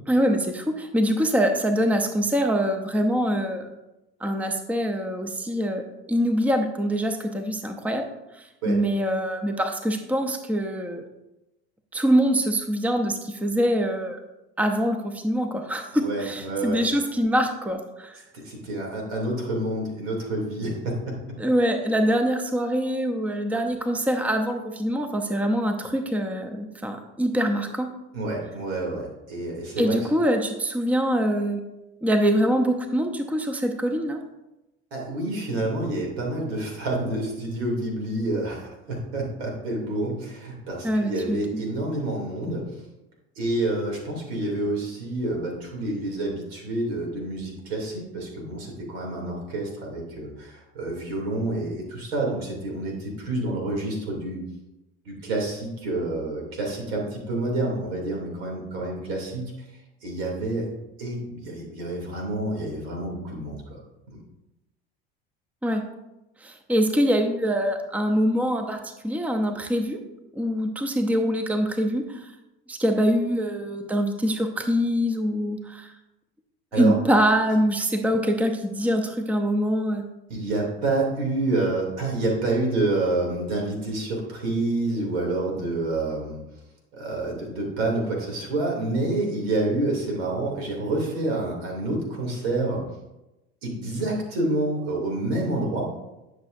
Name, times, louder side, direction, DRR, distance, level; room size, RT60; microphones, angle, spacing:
voice 1, 0.1-3.7 4.2-5.8 6.1-8.1 8.4-11.0 11.9-14.2 14.6-18.2 21.4-27.9 29.8-31.6 32.0-34.2 40.8-41.6 65.6-65.8 66.4-70.0 70.3-72.3 72.7-75.9 76.7-80.1, equal, 5° right, 5 dB, 0.7 m, -24 dB
voice 2, 15.9-16.8 18.3-21.1 28.1-30.0 34.9-42.6 43.4-54.4 55.1-59.4 60.0-60.7 61.0-63.8 64.1-64.2 76.7-76.9 80.3-86.4 86.9-92.8 93.6-95.9, right 2 dB, 80° right, -1 dB, 2.8 m, -28 dB
10.0 x 6.3 x 2.6 m, 0.97 s
supercardioid pair, 90°, 30 cm